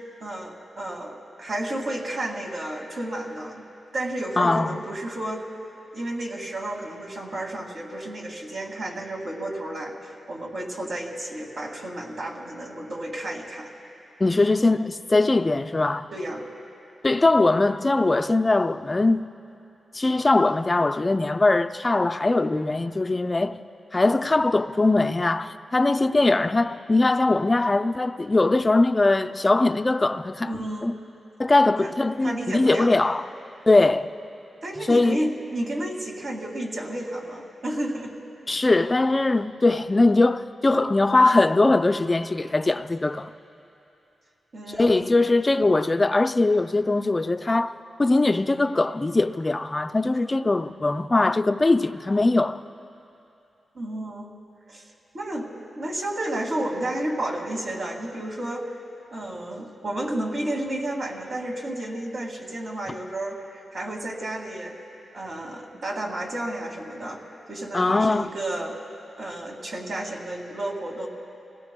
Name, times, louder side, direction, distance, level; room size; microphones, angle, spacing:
voice 1, 0.2-3.6 3.9-5.5 5.9-13.7 16.1-16.5 30.5-31.0 31.8-31.9 32.2-33.0 34.6-38.2 44.5-45.1 53.7-54.3 54.7-55.5 55.8-58.7 59.1-64.8 65.1-67.2 67.5-68.8 69.2-71.1, right 1 dB, 60° right, 2.0 m, -32 dB
voice 2, 4.4-4.8 14.2-16.1 17.0-19.3 19.9-23.6 23.9-30.5 30.8-30.9 31.4-33.3 33.7-34.1 34.8-35.2 38.5-43.3 44.7-47.7 48.0-52.6 67.7-68.3, left 2 dB, 25° left, 0.4 m, -21 dB
29.5 x 17.5 x 2.2 m
wide cardioid pair, 110°, 0 cm